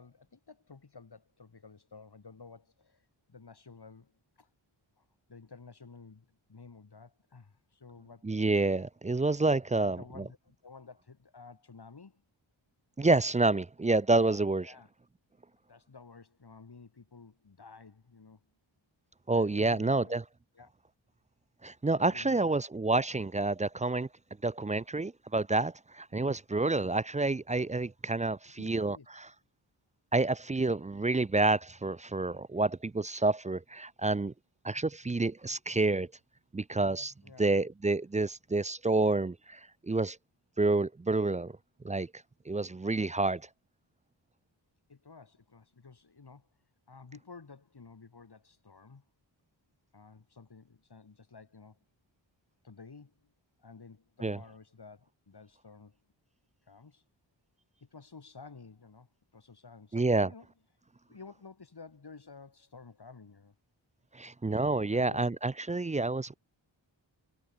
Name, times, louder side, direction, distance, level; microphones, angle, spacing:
voice 1, 0.0-4.5 5.0-8.4 9.7-12.2 14.6-14.9 15.7-18.4 19.3-20.2 20.5-20.7 22.0-22.7 26.8-27.0 28.6-29.1 37.2-37.6 44.9-49.0 49.9-51.8 52.6-53.3 53.6-56.0 56.6-57.1 57.8-60.5 61.1-63.6 64.9-65.4, left 4 dB, 55° left, 7.0 m, -52 dB
voice 2, 8.2-10.0 13.0-14.7 19.3-20.2 21.6-24.1 24.4-29.3 30.1-34.3 34.6-36.1 36.5-37.1 37.4-40.2 40.6-41.5 41.8-42.1 42.5-43.4 54.2-54.4 59.9-60.3 64.1-66.3, right 3 dB, 15° right, 0.4 m, -28 dB
wide cardioid pair, 90°, 46 cm